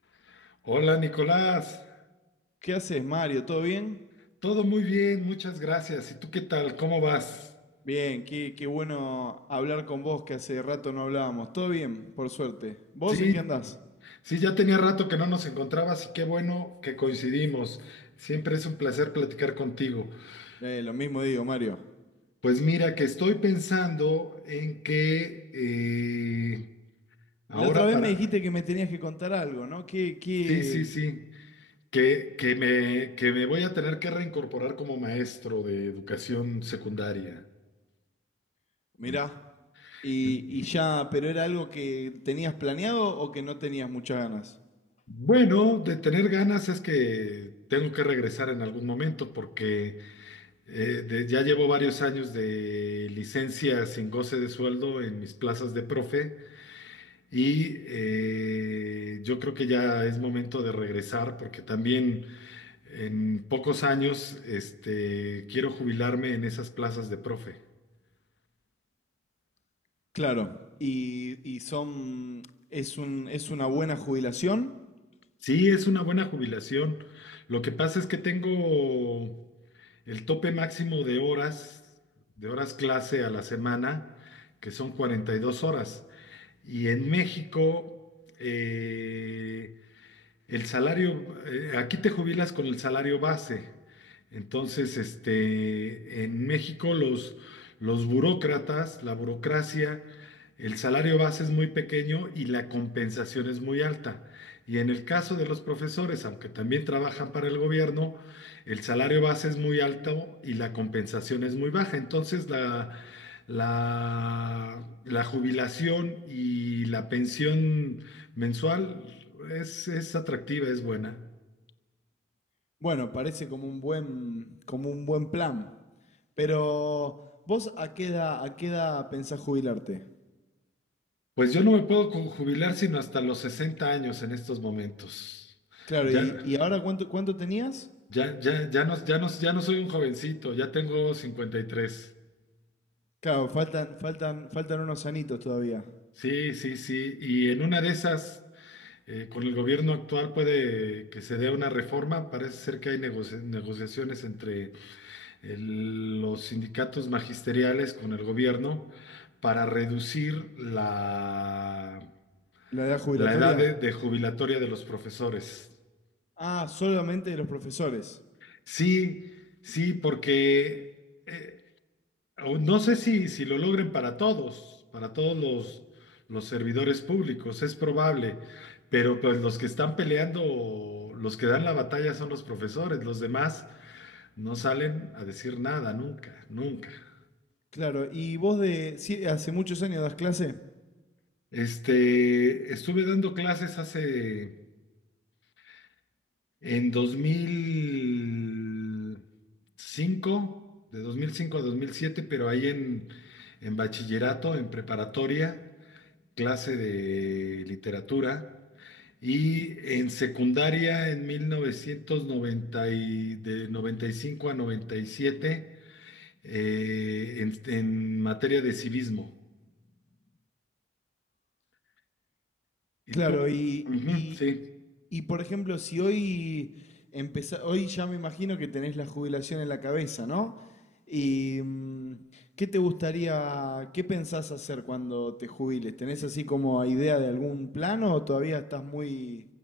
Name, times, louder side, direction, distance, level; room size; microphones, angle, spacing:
voice 1, 0.3-1.8 4.4-7.5 13.1-13.7 14.1-20.6 22.4-26.7 27.5-28.2 30.5-31.5 31.9-37.4 39.0-39.2 39.8-40.4 45.1-67.6 75.4-79.4 80.1-81.8 82.4-87.9 88.4-89.7 90.5-93.7 94.0-121.3 131.4-135.5 135.7-136.4 138.1-142.1 146.2-162.1 163.2-165.7 168.5-169.3 169.6-170.9 171.3-171.6 172.4-175.8 176.3-187.1 191.5-194.5 195.7-195.8 196.6-199.2 199.8-200.6 200.9-205.6 206.4-208.4 208.8-215.6 215.9-219.3 223.1-223.2 223.9-224.7, left 3 dB, 75° left, 0.9 m, -28 dB
voice 2, 2.6-4.0 7.8-13.6 20.6-21.8 27.5-30.9 39.0-39.4 40.0-44.5 70.1-72.5 72.7-74.7 122.8-125.7 126.4-127.1 127.5-130.0 135.9-137.9 143.2-145.9 162.7-163.6 166.4-168.2 187.7-190.6 223.1-224.4 225.1-226.7 227.1-230.5 231.1-232.2 232.6-239.4, left 2 dB, 35° left, 0.8 m, -30 dB
30.0 x 15.0 x 9.1 m
head